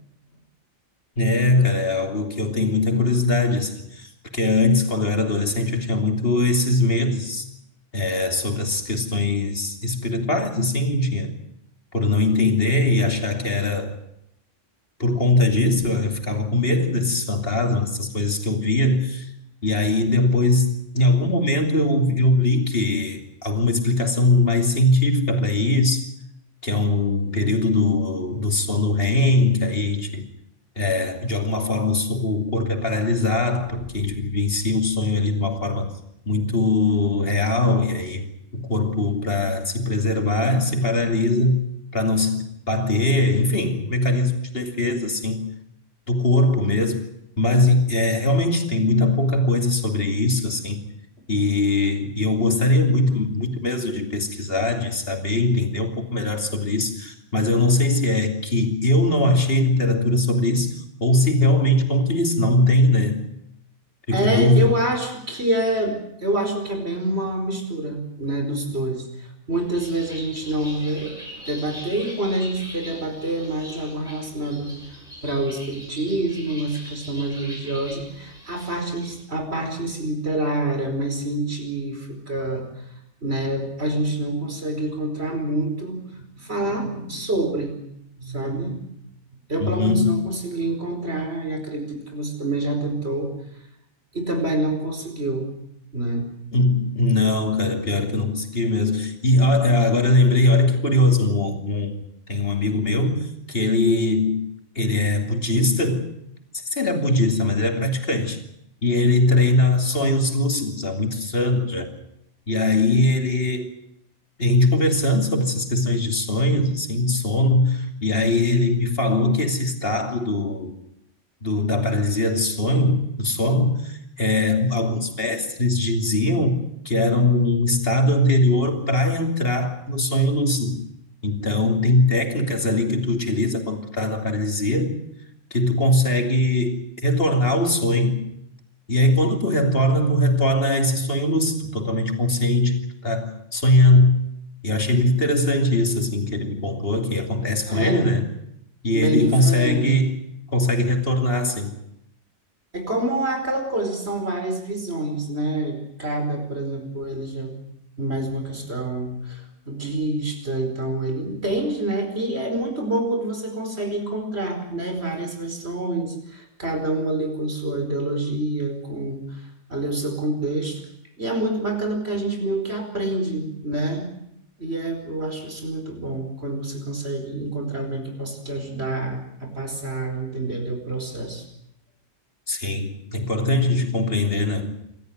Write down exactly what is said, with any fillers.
É, cara, é algo que eu tenho muita curiosidade, assim, porque antes, quando eu era adolescente, eu tinha muito esses medos, é, sobre as questões espirituais, assim, tinha, por não entender e achar que era por conta disso, eu ficava com medo desses fantasmas, essas coisas que eu via. E aí depois, em algum momento, eu, eu li que alguma explicação mais científica para isso, que é um período do, do sono REM, que aí te- é, de alguma forma o, so- o corpo é paralisado, porque a gente vivencia um sonho ali de uma forma muito real, e aí o corpo, para se preservar, se paralisa para não se bater, enfim, um mecanismo de defesa, assim, do corpo mesmo. Mas é, realmente tem muita pouca coisa sobre isso, assim, e, e eu gostaria muito, muito mesmo de pesquisar, de saber, entender um pouco melhor sobre isso, mas eu não sei se é que eu não achei literatura sobre isso, ou se realmente, como tu disse, não tem, né? É, eu Tipo, acho que é, eu acho que é bem uma mistura, né, dos dois. Muitas vezes a gente não vê debater, e quando a gente vê debater é mais algo relacionado para o espiritismo, uma questão mais religiosa. A parte, a parte em si literária, mais científica, né, a gente não consegue encontrar muito falar sobre, sabe? Eu, pelo menos, não uhum. consegui encontrar, e acredito que você também já tentou, e também não conseguiu, né? Hum, Não, cara, pior que eu não consegui mesmo. E ó, é, agora eu lembrei, olha que curioso, um, um- tem um amigo meu que ele, ele é budista, não sei se ele é budista, mas ele é praticante. E ele treina sonhos lúcidos há muitos anos já. E aí ele, a gente conversando sobre essas questões de sonhos, assim, de sono, e aí ele me falou que esse estado do do- da paralisia do sonho, do sono, é, alguns mestres diziam que era um estado anterior para entrar no sonho lúcido. Então, tem técnicas ali que tu utiliza quando tu está na paralisia, que tu consegue retornar ao sonho. E aí, quando tu retorna, tu retorna a esse sonho lúcido, totalmente consciente, que tu tá sonhando. E eu achei muito interessante isso, assim, que ele me contou, que acontece com ele, É né? E bem ele diferente. consegue, consegue retornar, assim. É como aquela coisa, são várias visões, né? Cada, por exemplo, ele já é mais uma questão budista, então ele entende, né? E é muito bom quando você consegue encontrar, né? Várias versões, cada uma ali com sua ideologia, com ali o seu contexto. E é muito bacana porque a gente meio que aprende, né? E é, eu acho isso muito bom, quando você consegue encontrar alguém que possa te ajudar a passar, a entender ali o processo. Sim, é importante a gente compreender, né?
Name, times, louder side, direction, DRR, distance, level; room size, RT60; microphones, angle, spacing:
voice 1, 1.2-7.4 7.9-11.3 11.9-13.9 15.0-19.3 19.6-26.1 26.6-30.3 30.8-35.9 36.3-38.3 38.5-41.6 41.9-45.5 46.1-47.0 47.4-50.8 51.3-63.2 64.1-64.7 89.6-90.2 96.5-102.0 102.3-104.5 104.7-106.1 106.5-108.4 108.8-111.9 112.5-113.7 114.4-120.7 121.4-130.8 131.2-135.0 135.5-138.3 138.9-144.2 144.6-148.2 148.8-150.2 150.5-151.8 182.5-184.8, left 2 dB, 50° left, 5 dB, 3.1 m, -21 dB
voice 2, 64.1-71.2 71.5-75.0 75.2-82.7 83.2-87.7 88.2-88.8 89.5-93.4 94.1-95.5 95.9-96.3 147.6-148.1 148.9-150.1 152.7-157.6 158.0-169.2 169.7-170.8 171.2-174.1 174.6-181.4, right 1 dB, 60° right, 5 dB, 5.2 m, -27 dB
Bird, 69.5-79.2, equal, 5° right, 6.4 m, -41 dB
27.0 x 14.0 x 9.5 m, 0.76 s
omnidirectional pair, 1.2 m